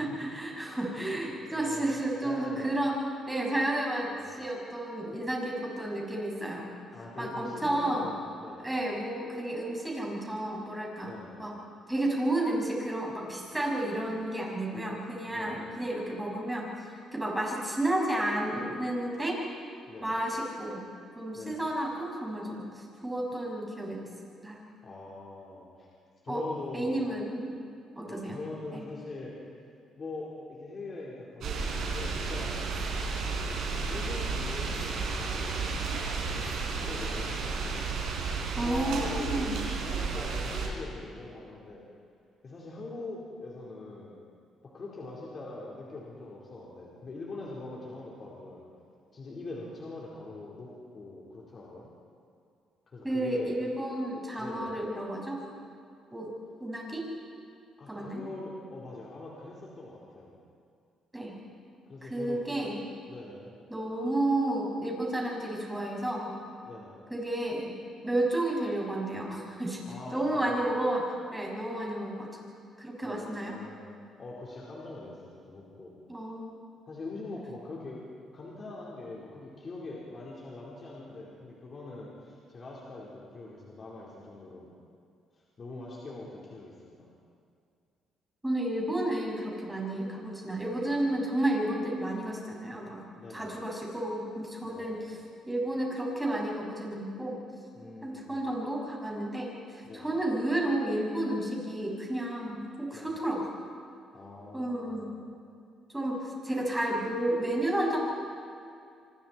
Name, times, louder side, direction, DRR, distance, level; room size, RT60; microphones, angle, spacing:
voice 1, 0.0-6.7 7.2-8.1 8.6-11.1 11.4-11.6 11.9-16.7 17.1-19.4 20.0-20.8 21.2-24.0 24.4-24.6 26.3-26.5 26.7-27.5 28.0-28.4 28.7-28.8 38.6-39.6 53.0-55.4 56.1-56.3 56.6-57.1 57.9-58.2 61.1-61.3 62.0-62.8 63.7-66.3 67.1-67.7 68.0-69.8 70.1-71.0 71.3-72.3 72.8-73.6 76.1-76.5 88.4-93.0 93.3-95.2 95.5-97.4 98.0-103.5 104.5-105.1 105.9-108.0, right 1 dB, 10° right, -2 dB, 7.1 m, -31 dB
voice 2, 1.5-2.8 4.1-4.4 6.9-8.7 11.0-11.4 15.2-15.7 19.9-20.2 21.3-21.7 24.8-25.9 26.2-27.1 28.1-29.3 30.0-32.6 33.7-37.7 38.5-39.5 39.8-41.9 42.4-44.2 44.6-48.6 49.1-51.9 52.9-53.5 54.4-54.9 57.8-60.4 61.9-62.4 63.1-63.5 66.6-67.0 69.8-70.6 73.0-73.9 74.2-76.0 76.8-78.0 78.3-84.7 85.6-87.1 93.2-93.6 94.6-95.0 97.7-98.4 99.8-100.2 102.9-103.2 104.1-105.1, left 2 dB, 40° left, -5 dB, 4.6 m, -43 dB
sound 1, 31.4-40.7, right 4 dB, 70° right, 5.2 m, -32 dB
27.0 x 25.5 x 4.6 m, 2.4 s
cardioid pair, 90°, 0 cm